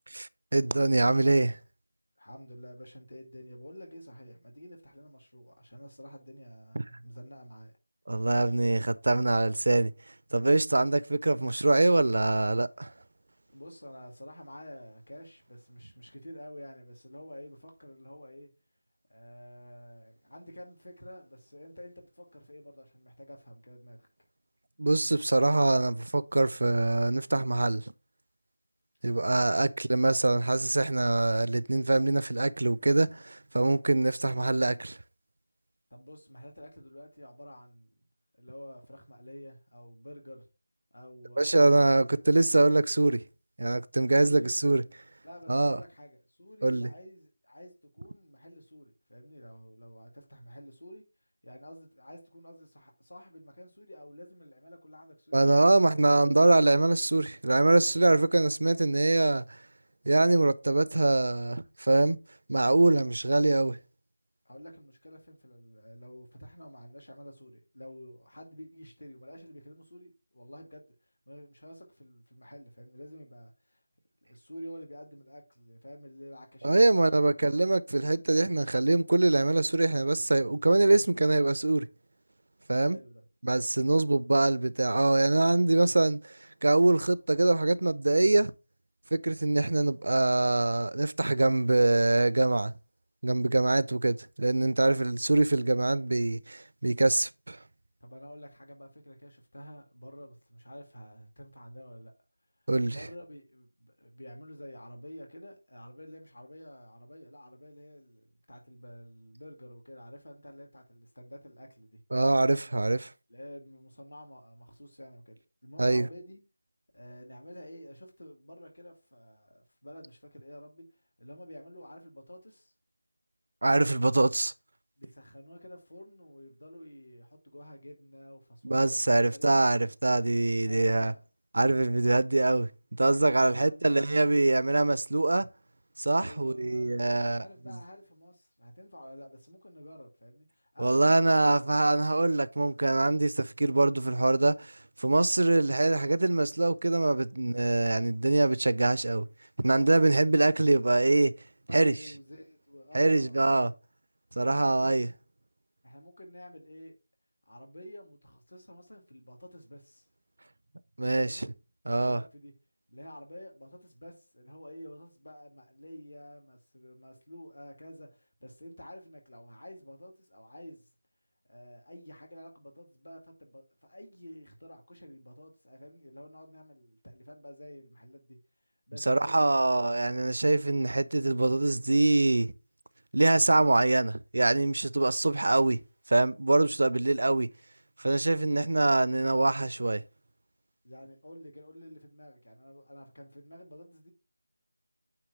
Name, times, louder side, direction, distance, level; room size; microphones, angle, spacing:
voice 1, 0.1-1.6 6.8-6.9 8.1-9.9 10.3-12.9 24.8-27.8 29.0-35.0 41.4-43.2 43.6-44.8 45.5-45.8 46.6-46.9 55.3-59.4 60.1-62.2 62.5-63.8 76.6-81.9 82.7-83.0 83.4-86.3 86.6-88.5 89.1-92.7 93.2-97.6 102.7-103.0 112.1-113.1 115.8-116.1 123.6-124.5 128.6-131.1 131.5-132.7 133.0-135.5 136.0-137.4 140.8-144.7 145.0-149.3 149.6-151.3 151.7-151.9 152.9-153.7 154.4-155.1 161.0-161.5 161.9-162.2 179.1-182.5 183.1-185.8 186.1-187.5 188.0-190.0, right 2 dB, 60° right, 0.5 m, -24 dB
voice 2, 2.2-7.7 13.5-18.5 19.1-24.1 35.9-37.9 38.4-40.5 40.9-42.1 44.2-44.6 45.2-51.0 51.4-55.9 64.4-71.0 71.3-73.8 74.2-76.8 77.1-77.4 82.7-83.2 83.8-84.1 98.0-102.1 102.9-112.0 113.3-116.4 116.9-120.9 121.2-122.7 125.0-129.9 130.6-131.2 133.4-133.7 136.1-141.6 151.7-153.7 154.7-155.1 155.8-157.0 157.5-160.1 161.2-161.5 162.0-162.5 162.9-170.9 171.5-178.4 178.9-179.6 190.8-194.1, equal, 70° left, 2.5 m, -49 dB
8.8 x 3.3 x 4.9 m
figure-of-eight pair, 165°, 0 cm